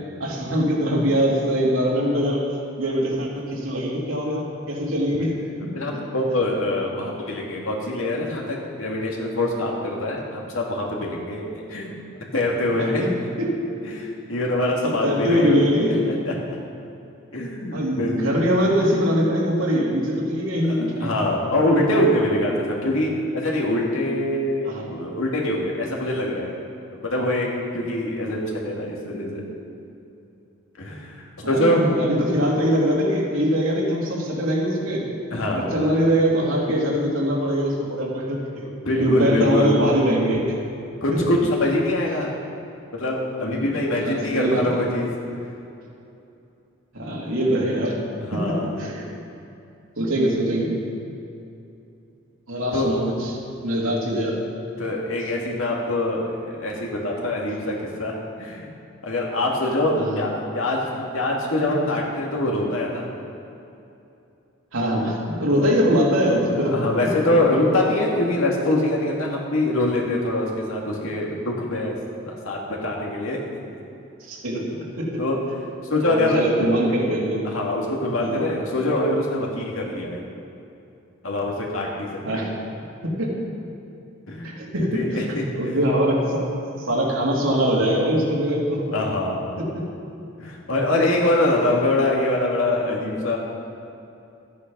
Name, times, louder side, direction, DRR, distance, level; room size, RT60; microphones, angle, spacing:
voice 1, 0.2-2.4 2.8-5.3 5.6-5.7 12.7-13.6 14.8-16.0 17.7-21.1 24.6-24.8 31.4-35.0 35.5-38.7 39.0-40.5 41.1-41.2 43.9-44.8 46.9-48.0 48.3-49.1 50.0-50.8 52.5-53.3 53.6-54.4 59.9-60.2 64.7-67.1 74.3-75.2 76.0-77.4 78.2-78.4 82.2-82.5 83.0-83.3 84.4-85.2 85.5-86.5 86.9-88.8 89.6-89.9 90.9-91.0, equal, 80° right, -3 dB, 2.7 m, -22 dB
voice 2, 5.7-11.9 12.3-13.0 13.8-15.6 15.9-16.6 17.3-18.3 20.7-26.5 27.0-29.4 30.8-31.8 35.3-35.7 38.6-39.8 41.0-42.3 42.9-45.1 48.3-48.8 52.7-52.9 54.8-58.7 59.0-63.1 65.5-65.7 66.4-72.0 72.4-73.5 75.2-75.6 75.9-76.5 77.4-80.2 81.2-82.4 84.3-84.5 84.9-85.8 88.9-89.5 90.4-93.4, left 1 dB, 75° left, -2 dB, 2.2 m, -24 dB
13.5 x 10.0 x 5.4 m, 2.7 s
head